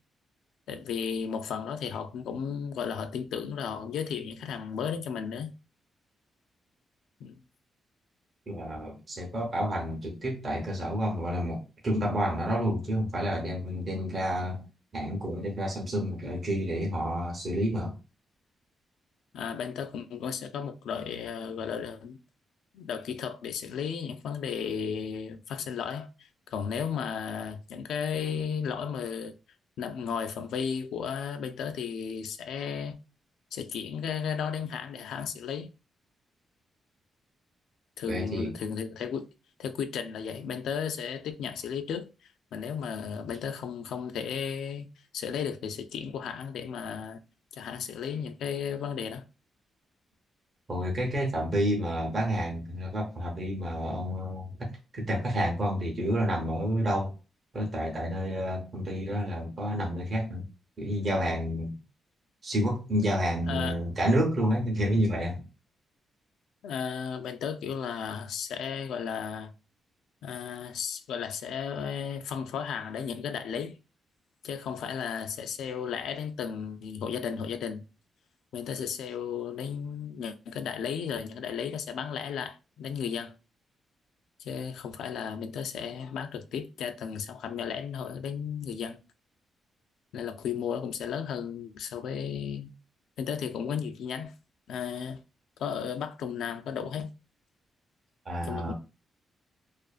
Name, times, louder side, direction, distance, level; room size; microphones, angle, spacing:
voice 1, 0.7-5.5 7.2-7.4 19.3-22.2 22.7-29.3 29.8-33.0 33.5-35.7 38.0-39.3 39.6-42.1 42.5-44.9 45.1-47.2 47.5-49.2 63.5-63.8 66.6-69.5 70.2-73.8 74.4-77.8 78.5-83.3 84.4-89.0 90.1-92.7 93.2-94.3 94.7-95.2 95.6-97.1 98.4-98.7, left 7 dB, 90° left, 0.3 m, -34 dB
voice 2, 8.5-14.6 14.9-17.9 38.1-38.5 50.7-54.7 54.9-57.1 57.5-60.4 60.8-61.7 62.4-65.4 98.3-98.7, equal, 35° right, 0.6 m, -29 dB
2.4 x 2.4 x 2.3 m
wide cardioid pair, 165°, 0 cm